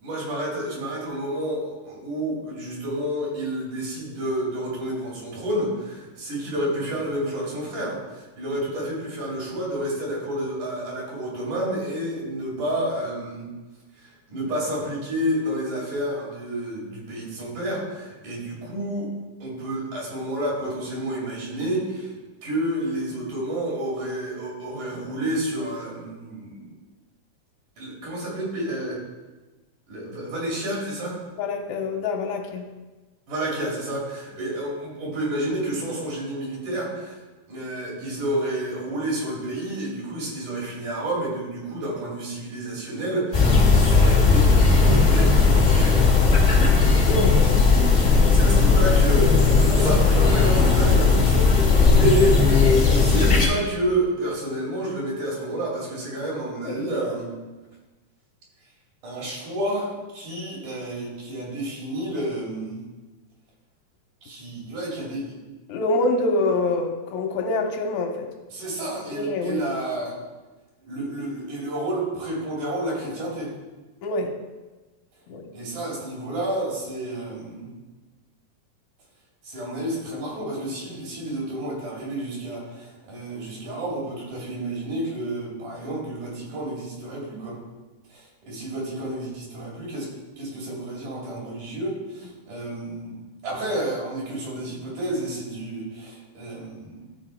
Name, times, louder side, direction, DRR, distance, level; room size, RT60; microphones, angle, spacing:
voice 1, 0.0-13.5 14.0-19.1 19.4-22.1 22.4-26.6 27.8-29.0 29.9-31.2 33.3-37.2 37.5-44.5 44.8-46.2 48.3-52.4 52.9-57.3 59.0-62.8 64.2-65.4 68.5-70.2 70.9-73.5 75.5-77.7 79.4-87.6 88.1-97.1, right 1 dB, 80° right, -4 dB, 4.1 m, -30 dB
voice 2, 31.4-32.7 47.1-47.4 56.7-56.8 65.7-68.3 69.2-69.6 74.0-74.3 75.3-75.5, left 2 dB, 75° left, 2 dB, 2.0 m, -25 dB
sound 1, 43.3-53.5, left 4 dB, 45° left, 0.7 m, -17 dB
13.0 x 4.5 x 4.4 m, 1.2 s
omnidirectional pair, 3.5 m